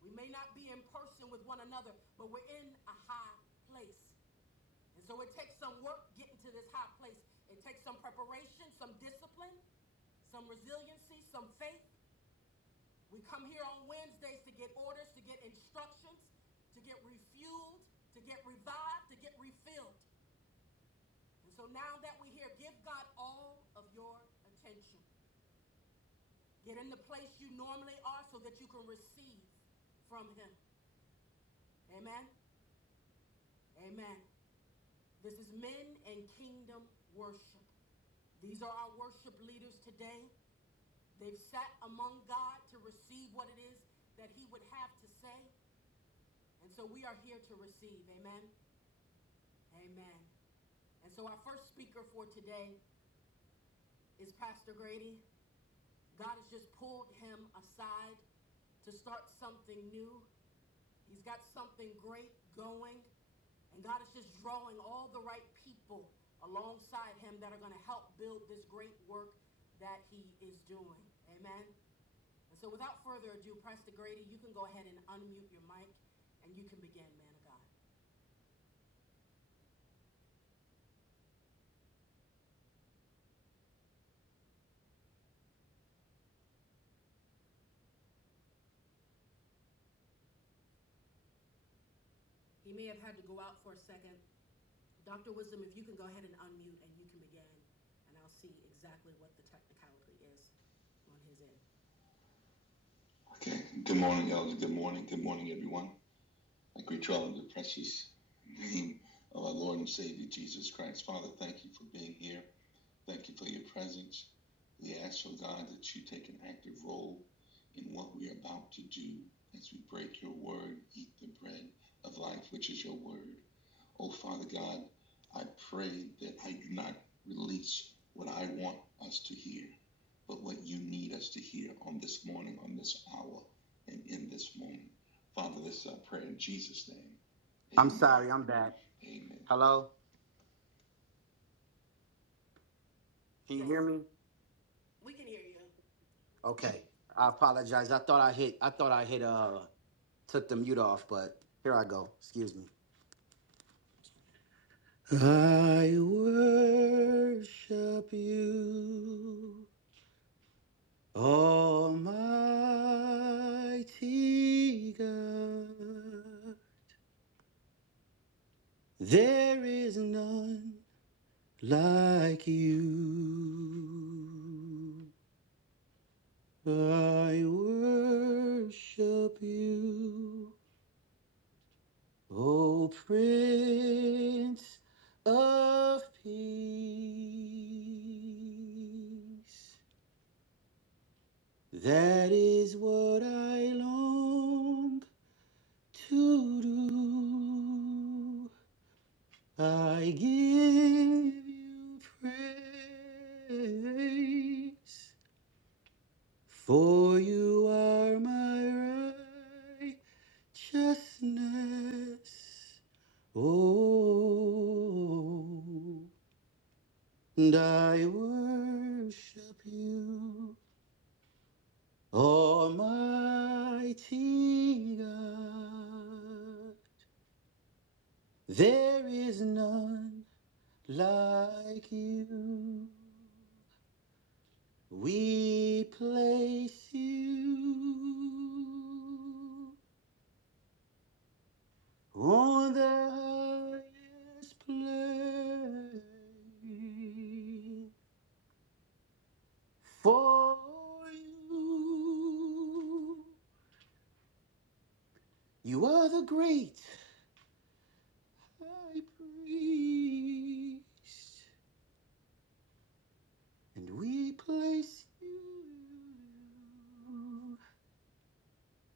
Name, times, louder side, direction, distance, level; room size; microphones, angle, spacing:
voice 1, 0.0-3.4 3.7-3.9 4.9-9.6 10.3-11.8 13.1-16.2 16.7-17.8 18.1-19.9 21.4-24.3 24.6-25.0 26.6-29.5 30.1-30.6 31.9-32.3 33.7-34.2 35.2-37.6 38.3-40.3 41.1-43.8 44.2-45.5 46.6-48.5 49.7-50.3 51.0-52.8 54.2-55.2 56.1-58.2 58.8-60.3 61.1-63.1 63.7-66.1 66.4-69.3 69.7-71.7 72.5-75.9 76.4-77.7 92.6-94.2 95.0-97.6 98.1-100.5 101.1-101.6 143.5-143.8 145.0-145.7 146.3-146.4, equal, 15° left, 3.0 m, -52 dB
voice 2, 103.3-105.9 106.7-108.1 108.4-112.5 113.1-114.3 114.8-117.2 117.5-121.7 122.0-123.4 123.7-124.9 125.3-129.8 130.3-133.5 133.9-134.9 135.3-137.2 137.7-138.1 138.7-139.5 146.6-146.8, equal, 30° left, 2.5 m, -42 dB
voice 3, 137.8-138.7 139.5-139.9 143.5-144.0 146.4-146.8 147.2-149.7 150.3-151.3 151.6-152.1 152.3-152.7 155.1-159.7 161.1-166.6 169.0-170.8 171.6-175.1 176.7-180.5 182.3-184.8 185.3-189.6 191.7-195.0 195.9-198.5 199.6-205.1 206.7-209.9 210.6-212.7 213.3-216.1 217.4-220.5 222.1-226.7 228.5-230.2 230.9-233.1 234.9-239.7 242.1-247.9 250.0-253.2 255.6-257.1 258.6-260.8 261.1-261.3 263.8-267.6, right 4 dB, 70° right, 0.6 m, -31 dB
22.0 x 8.6 x 3.1 m
head